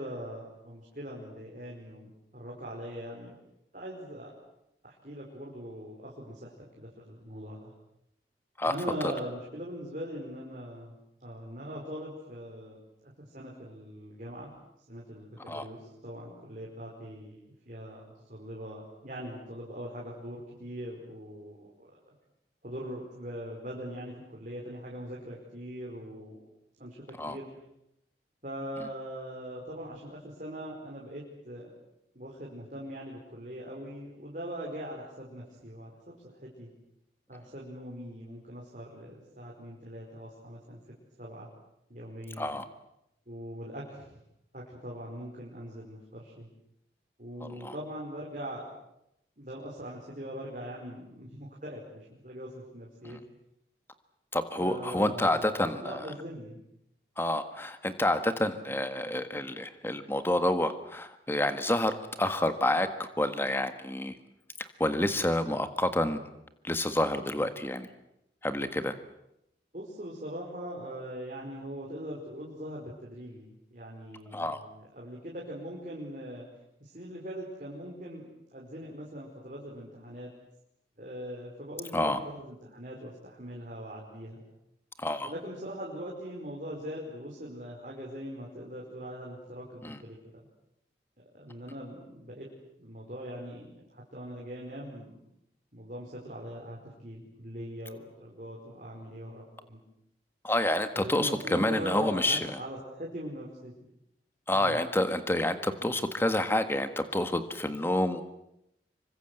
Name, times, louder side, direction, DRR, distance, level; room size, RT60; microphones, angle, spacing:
voice 1, 0.0-3.3 3.7-4.3 4.8-6.5 6.8-7.7 8.6-12.8 13.0-14.5 14.9-17.4 17.6-18.0 18.3-21.9 22.6-26.4 26.8-27.5 28.4-31.7 32.1-36.1 36.4-36.7 37.3-40.8 41.2-41.5 41.9-42.5 43.3-44.2 44.5-46.5 47.2-48.7 49.4-53.2 54.6-56.6 69.7-76.4 76.8-78.2 78.5-80.3 81.0-84.4 85.2-90.2 91.3-92.5 92.8-95.2 95.7-99.8 100.9-103.7 104.5-104.8, equal, 45° right, -2 dB, 4.9 m, -41 dB
voice 2, 47.4-47.7 53.0-53.2 54.3-56.1 57.2-64.2 64.8-66.2 66.6-67.9 68.4-68.9 74.3-74.6 81.9-82.2 85.0-85.3 89.8-90.0 100.4-102.4 104.5-108.2, left 1 dB, 15° left, 9 dB, 1.6 m, -28 dB
27.5 x 24.0 x 8.1 m, 0.82 s
head